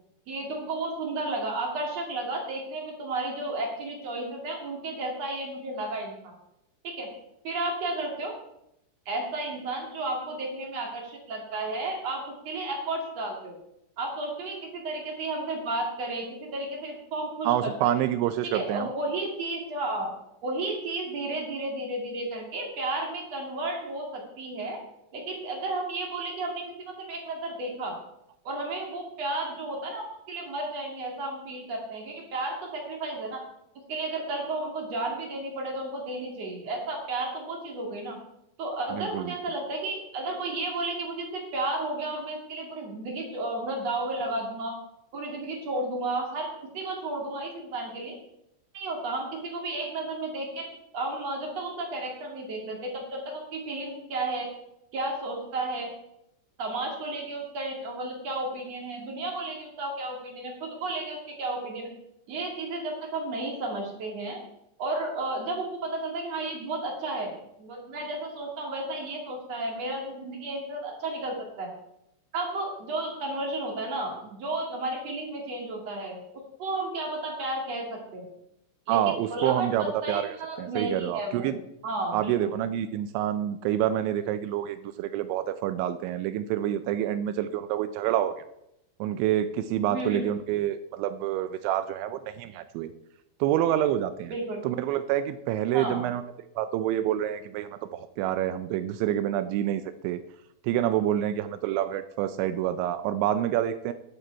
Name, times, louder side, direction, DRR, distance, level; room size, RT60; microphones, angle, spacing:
voice 1, 0.3-6.3 6.8-7.1 7.4-8.3 9.1-13.5 14.0-18.0 18.4-20.1 20.4-24.8 25.1-28.0 28.4-33.4 33.9-38.2 38.6-44.7 45.1-48.2 48.7-50.7 50.9-54.5 54.9-55.9 56.6-61.9 62.3-64.4 64.8-71.7 72.3-76.2 76.6-78.3 78.9-81.5 81.8-82.5 89.9-90.2 94.3-94.6 95.7-96.1, right 2 dB, 45° right, 0 dB, 2.5 m, -33 dB
voice 2, 17.5-18.9 38.9-39.3 78.9-81.6 82.1-88.3 89.0-92.9 93.4-94.3 94.6-96.2 96.6-100.2 100.6-103.9, right 11 dB, 85° right, 12 dB, 2.6 m, -27 dB
12.5 x 11.0 x 4.5 m, 0.82 s
omnidirectional pair, 5.7 m